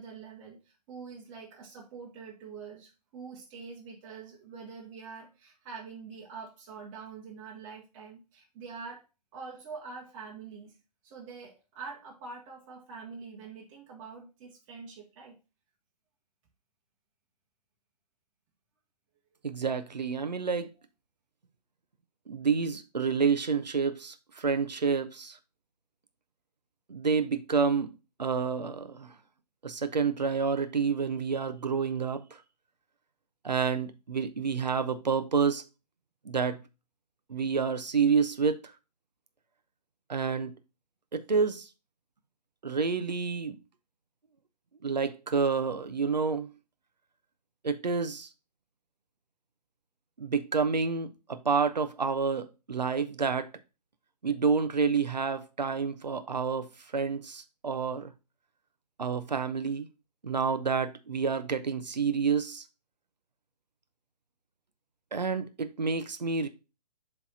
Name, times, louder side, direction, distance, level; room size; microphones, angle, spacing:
voice 1, 0.0-9.0 9.3-10.7 11.0-15.3, right 5 dB, 25° right, 1.4 m, -45 dB
voice 2, 19.4-20.7 22.3-25.4 26.9-27.9 28.2-29.1 29.6-32.2 33.4-35.6 36.2-36.6 37.3-38.6 40.1-40.5 41.1-41.7 42.6-43.6 44.8-46.5 47.6-48.3 50.2-53.5 54.2-56.7 56.9-58.1 59.0-59.9 60.2-62.6 65.1-66.5, right 5 dB, 85° right, 0.8 m, -29 dB
7.5 x 3.5 x 4.1 m
figure-of-eight pair, 130°, 21 cm